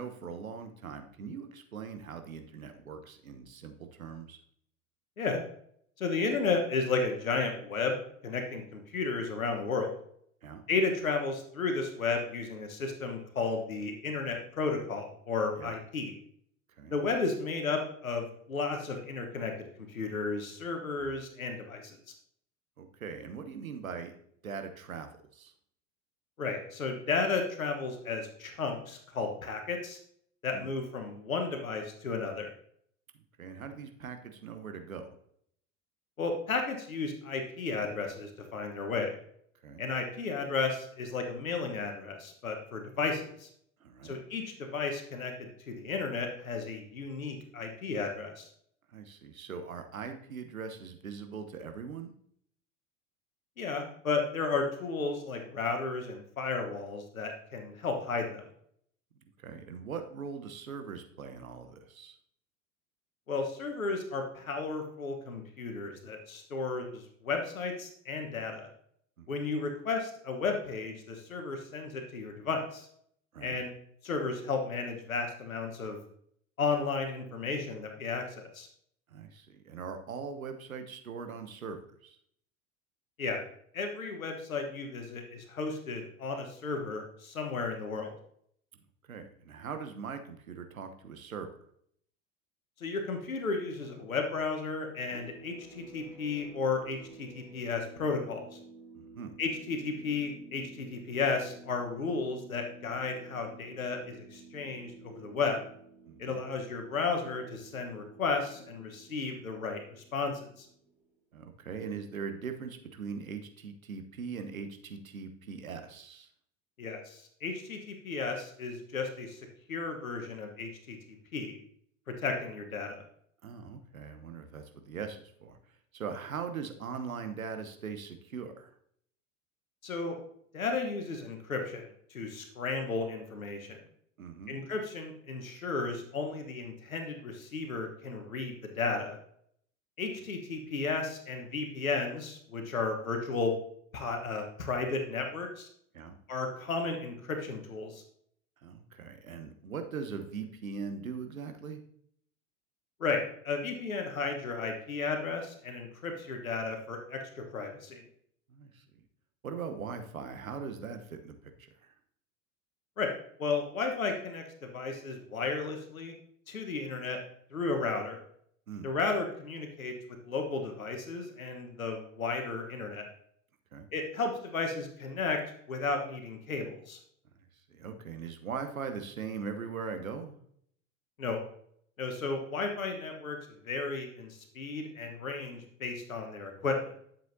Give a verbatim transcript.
know for a long time. Can you explain how the internet works in simple terms? Yeah. So the internet is like a giant web connecting computers around the world. Yeah. Data travels through this web using a system called the Internet Protocol, or Yeah. I P. Okay. The web is made up of lots of interconnected computers, servers, and devices. Okay. And what do you mean by data travels? Right. So data travels as chunks called packets that Hmm. move from one device to another. Okay. And how do these packets know where to go? Well, packets use I P addresses to find their way. Okay. An I P address is like a mailing address, but for devices. All right. So each device connected to the internet has a unique I P address. I see. So are I P addresses visible to everyone? Yeah, but there are tools like routers and firewalls that can help hide them. Okay. And what role do servers play in all of this? Well, servers are powerful computers that stores websites and data. When you request a web page, the server sends it to your device. Right. And servers help manage vast amounts of online information that we access. I see. And are all websites stored on servers? Yeah, every website you visit is hosted on a server somewhere in the world. Okay. And how does my computer talk to a server? So your computer uses a web browser and H T T P or H T T P S protocols. Hmm. H T T P, H T T P S are rules that guide how data is exchanged over the web. It allows your browser to send requests and receive the right responses. Okay. And is there a difference between H T T P and H T T P S? Yes, H T T P S is just a secure version of H T T P, protecting your data. Oh, okay. I wonder if that's what the S is for. So, how does online data stay secure? So, data uses encryption to scramble information. Hmm. Encryption ensures only the intended receiver can read the data. H T T P S and V P Ns, which are virtual pi- uh, private networks, Yeah. are common encryption tools. Okay. And what does a V P N do exactly? Right. A V P N hides your I P address and encrypts your data for extra privacy. I see. What about Wi Fi? How does that fit in the picture? Right. Well, Wi Fi connects devices wirelessly to the internet through a router. The Hmm. router communicates with local devices and the wider internet. Okay. It helps devices connect without needing cables. I see. Okay. And is Wi Fi the same everywhere I go? No, no. So Wi Fi networks vary in speed and range based on their equipment.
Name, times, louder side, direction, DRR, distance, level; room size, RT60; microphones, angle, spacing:
voice 1, 0.0-4.4 10.4-10.6 15.6-15.7 16.8-17.0 22.8-24.1 24.4-25.5 30.5-30.7 33.4-35.1 39.6-39.8 43.8-44.2 48.9-52.2 59.4-62.2 69.2-69.4 73.3-73.6 79.1-82.2 89.1-91.5 98.9-99.3 106.1-106.5 111.3-116.3 123.4-125.6 125.9-128.7 134.2-134.7 145.9-146.1 148.6-151.8 158.5-159.0 159.4-161.9 168.7-168.9 173.7-173.9 177.4-180.4, right 6 dB, 80° right, 7 dB, 1.1 m, -41 dB
voice 2, 6.0-9.9 10.7-16.1 16.9-22.0 26.4-30.0 30.4-32.5 36.2-39.1 39.8-43.5 44.0-48.5 53.6-58.5 63.3-68.7 69.3-72.9 73.4-73.7 74.0-76.0 76.6-78.7 83.2-83.4 83.7-88.1 92.8-98.6 99.4-105.6 106.2-110.7 116.8-119.4 119.7-121.0 121.3-121.6 122.1-123.0 129.8-130.2 130.5-131.8 132.1-133.8 134.5-139.2 140.0-143.5 143.9-145.7 146.3-148.0 153.0-158.0 163.0-163.1 163.4-166.2 166.5-167.2 167.5-168.2 168.8-169.9 170.2-173.1 173.9-175.4 175.7-177.0 181.2-181.4 182.0-183.4 183.6-186.9, left 4 dB, 80° left, 4 dB, 1.3 m, -33 dB
sound 1, 94.9-111.2, right 3 dB, 5° right, 2.4 m, -52 dB
11.5 x 7.3 x 2.7 m, 0.66 s
figure-of-eight pair, 80°, 40 cm